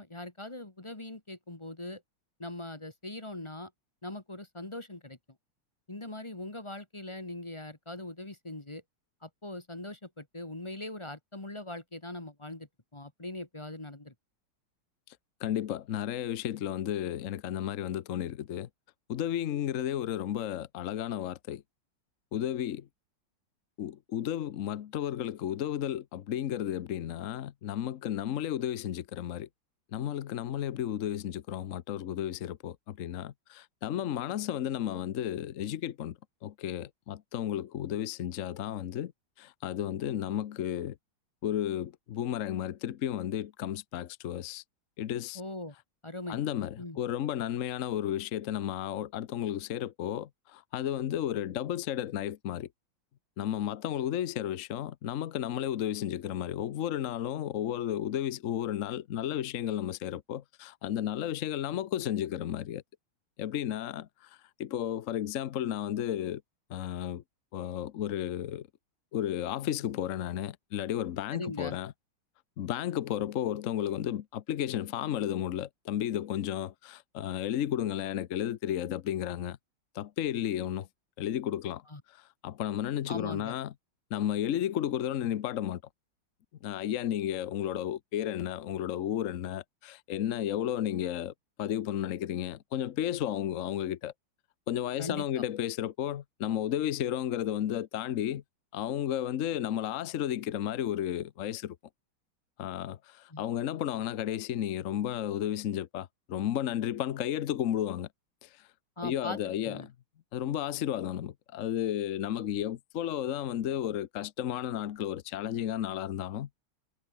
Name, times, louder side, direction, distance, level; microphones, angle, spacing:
voice 1, 0.0-2.0 2.4-3.7 4.0-5.2 5.9-8.8 9.2-14.1 45.3-45.7 46.0-46.4 46.8-47.0 71.3-71.8 81.9-82.0 83.1-83.5 95.0-95.2 103.3-103.4 109.0-109.9, left 1 dB, 15° left, 1.6 m, -41 dB
voice 2, 15.4-18.7 19.1-21.6 22.3-22.9 23.8-29.5 29.9-39.1 39.4-41.0 41.4-44.6 45.0-45.4 46.3-52.7 53.4-62.8 63.4-66.4 66.7-67.2 67.5-68.7 69.1-71.9 72.6-79.6 79.9-80.9 81.2-81.8 82.1-83.7 84.1-85.8 86.6-91.3 91.6-94.1 94.7-98.4 98.7-101.8 102.6-108.1 108.4-108.5 109.0-109.9 110.3-116.5, left 11 dB, 65° left, 0.7 m, -33 dB
omnidirectional pair, 2.3 m